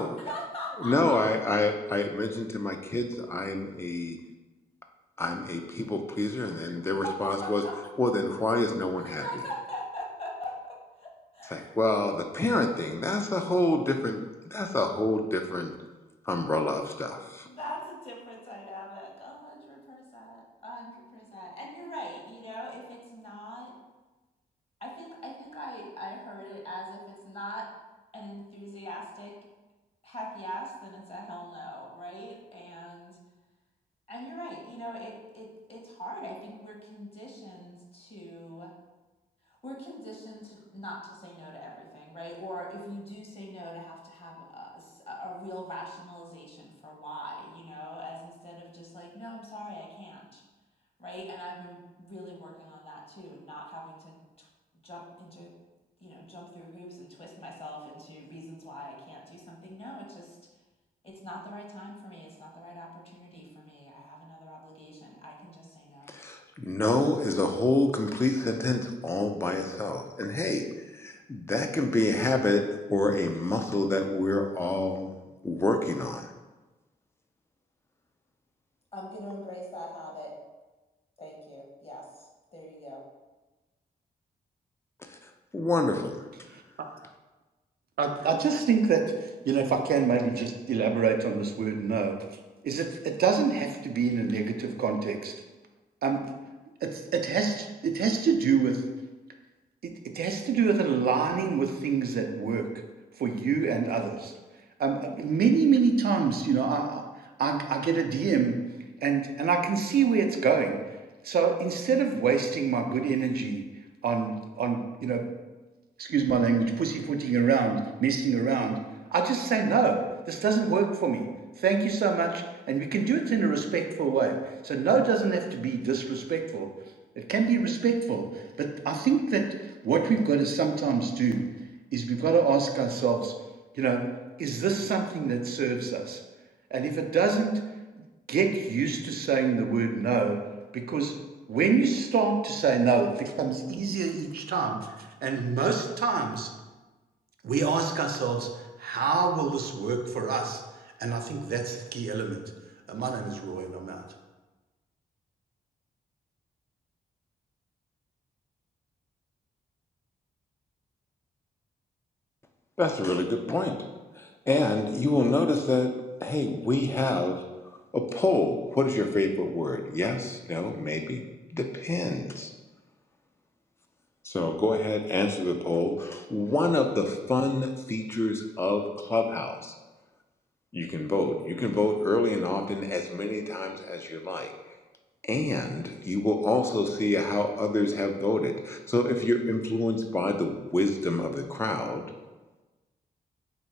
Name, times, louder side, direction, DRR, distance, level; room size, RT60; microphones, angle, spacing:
voice 1, 0.0-1.4 6.4-6.5 7.0-7.8 9.0-11.7 17.4-23.7 24.8-27.7 28.1-29.3 30.0-33.2 34.1-38.7 39.4-50.4 51.0-54.5 54.8-55.5 56.0-60.4 61.0-66.1 78.9-80.3 81.2-83.0, equal, 35° left, -2 dB, 1.1 m, -42 dB
voice 2, 0.8-4.2 5.2-7.6 8.0-9.2 11.5-15.7 16.3-17.5 66.1-70.6 70.9-75.1 75.4-76.3 85.1-85.2 85.5-86.1 162.8-163.8 164.1-165.9 166.2-167.4 167.9-171.2 171.5-172.5 174.2-179.7 180.7-184.5 185.2-192.1, left 2 dB, 15° left, 5 dB, 0.4 m, -27 dB
voice 3, 88.0-89.0 89.5-92.1 92.6-95.3 96.0-96.2 96.8-98.8 99.8-102.7 103.2-104.3 104.8-107.0 107.4-108.6 109.0-110.8 111.2-113.6 114.0-115.2 116.0-118.8 119.1-120.0 120.3-121.2 121.6-124.4 124.6-126.7 127.3-131.4 131.9-133.3 133.7-134.0 134.4-136.2 136.7-137.6 138.0-140.4 140.7-141.1 141.5-146.5 147.4-148.5 148.8-150.6 151.0-152.4 152.9-154.0, right 5 dB, 65° right, 5 dB, 0.5 m, -26 dB
3.0 x 2.7 x 4.4 m, 1.2 s
cardioid pair, 75°, 17 cm